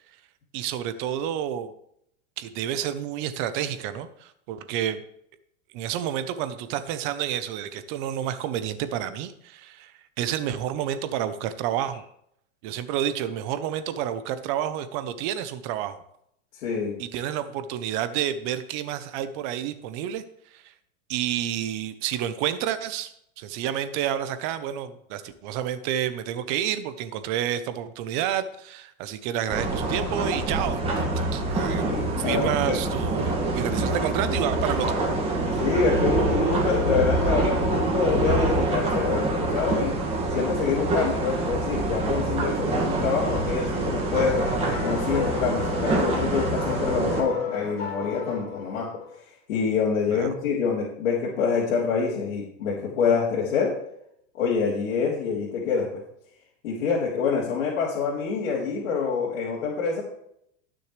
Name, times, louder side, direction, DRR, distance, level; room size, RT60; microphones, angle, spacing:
voice 1, 0.5-1.7 2.4-5.0 5.7-9.9 10.2-12.0 12.6-16.0 17.0-20.2 20.5-20.7 21.1-23.1 23.4-34.9 50.1-50.3, right 10 dB, 40° right, 12 dB, 0.9 m, -29 dB
voice 2, 16.6-17.0 31.7-32.8 35.6-39.9 40.3-44.4 44.8-48.9 49.5-53.7 54.4-55.9 56.6-60.0, left 5 dB, 75° left, -7 dB, 3.7 m, -26 dB
sound 1, 29.5-47.2, right 2 dB, 15° right, 2.1 m, -26 dB
sound 2, 44.1-49.1, left 6 dB, 35° left, 4.4 m, -34 dB
19.5 x 6.5 x 3.3 m, 0.73 s
supercardioid pair, 160°, 39 cm